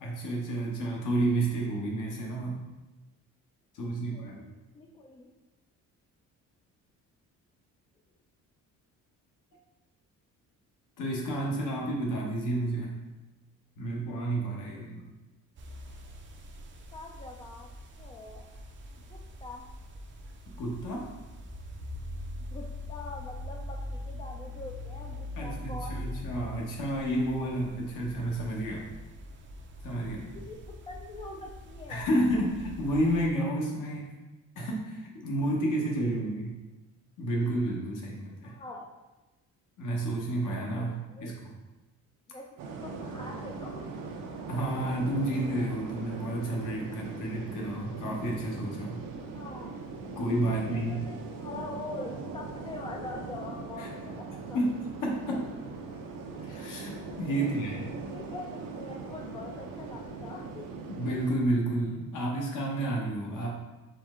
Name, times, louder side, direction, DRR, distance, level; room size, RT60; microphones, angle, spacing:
voice 1, 0.0-2.6 3.7-4.4 11.0-13.0 13.8-15.1 20.5-21.1 25.4-28.9 29.8-30.4 31.9-34.1 34.5-36.5 37.2-38.5 39.8-41.5 44.5-49.0 50.2-50.9 53.8-53.9 54.5-54.7 55.0-55.4 56.4-57.9 60.9-63.5, right 1 dB, 70° left, -2 dB, 1.2 m, -30 dB
voice 2, 4.7-5.3 16.9-17.7 18.0-18.5 19.1-19.6 22.5-26.0 30.1-32.1 38.4-38.9 41.1-41.3 42.3-43.8 49.3-49.8 50.3-54.6 55.2-55.4 57.3-57.5 58.0-60.7, left 2 dB, 15° left, 0 dB, 0.3 m, -44 dB
sound 1, 15.6-33.3, left 1 dB, 35° right, 0.5 m, -43 dB
sound 2, 42.6-61.3, right 4 dB, 80° right, 0.7 m, -40 dB
4.3 x 3.2 x 3.7 m, 1.1 s
cardioid pair, 130°, 33 cm